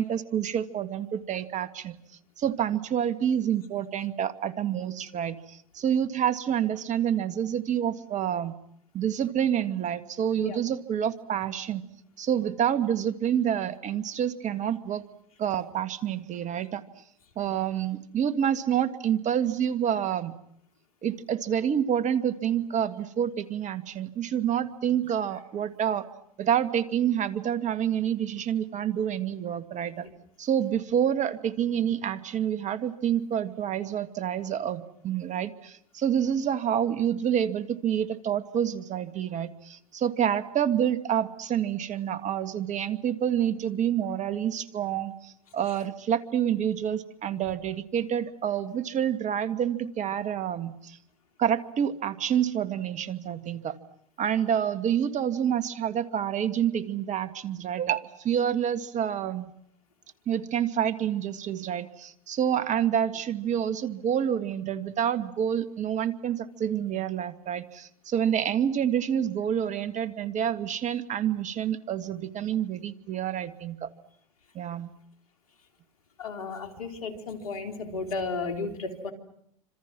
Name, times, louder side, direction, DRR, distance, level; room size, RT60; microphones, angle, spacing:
voice 1, 0.0-1.9 2.4-8.5 8.9-11.8 12.2-15.0 15.4-16.8 17.4-20.3 21.0-26.0 26.4-30.1 30.4-51.0 51.4-53.8 54.2-59.5 60.3-73.9 74.6-74.9, right 9 dB, 40° right, 10 dB, 1.9 m, -28 dB
voice 2, 76.2-79.1, left 4 dB, 85° left, 5 dB, 3.4 m, -34 dB
30.0 x 26.0 x 6.2 m, 0.75 s
hypercardioid pair, 80°, 18 cm